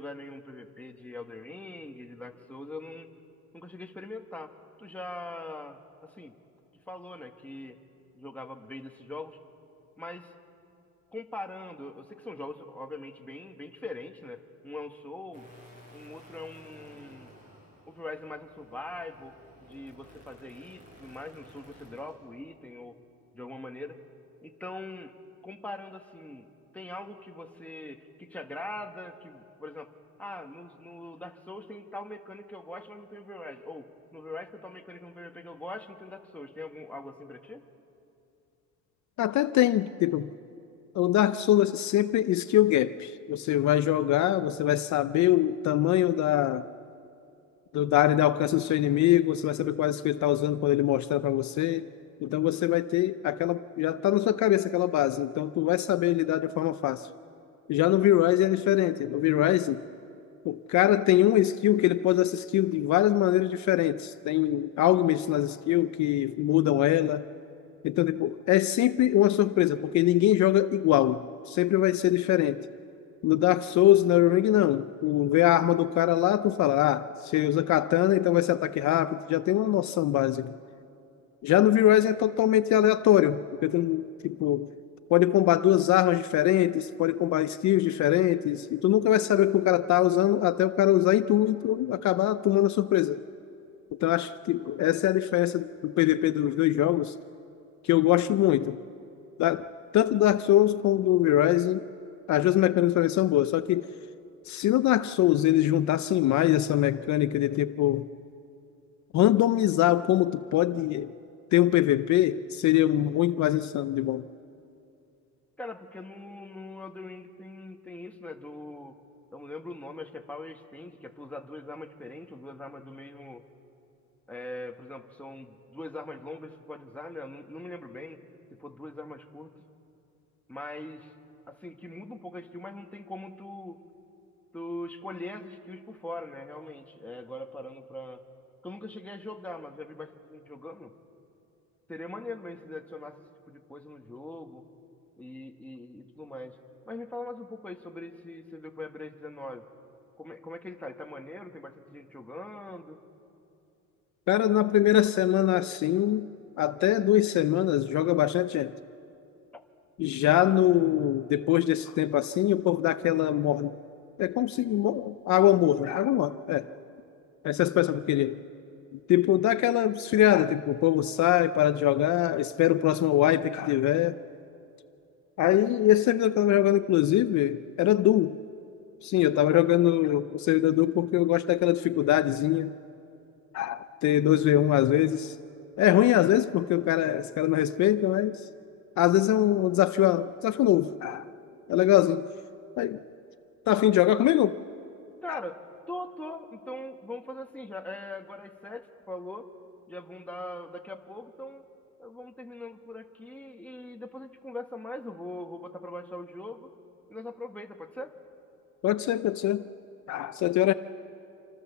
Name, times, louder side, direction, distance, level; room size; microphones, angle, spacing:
voice 1, 0.0-3.1 3.5-4.5 4.8-6.3 6.9-7.8 8.1-9.4 10.0-10.3 11.1-15.5 15.9-17.3 17.9-23.0 23.3-24.0 24.4-25.1 25.4-29.9 30.2-33.9 34.1-37.6 115.6-119.0 119.3-123.5 124.3-128.2 128.5-129.5 130.5-131.1 131.5-133.8 134.5-138.2 138.6-140.9 141.9-143.2 143.5-144.7 145.2-146.6 146.9-149.7 150.2-153.0 159.5-159.6 195.2-199.5 199.9-201.6 202.0-206.7 207.1-208.1, left 2 dB, 5° left, 1.7 m, -42 dB
sound 1, 15.3-22.2, equal, 25° right, 8.0 m, -54 dB
voice 2, 39.2-40.3 40.9-46.7 47.7-51.9 52.2-57.1 57.7-59.8 60.4-67.3 67.8-72.7 73.2-80.6 81.4-84.7 85.1-93.2 93.9-97.1 97.8-98.8 99.4-99.7 99.9-101.9 102.3-103.9 104.5-108.1 109.1-111.1 111.5-114.2 154.3-156.3 156.6-158.7 160.0-163.7 164.2-166.7 167.4-168.4 169.1-174.2 175.4-178.4 179.0-182.7 183.5-185.4 185.8-188.4 189.0-191.3 191.7-192.3 192.8-193.0 193.7-194.6 195.3-195.4 208.8-209.7 210.1-210.7, left 13 dB, 60° left, 0.6 m, -23 dB
27.0 x 26.0 x 7.0 m
cardioid pair, 125°, 32 cm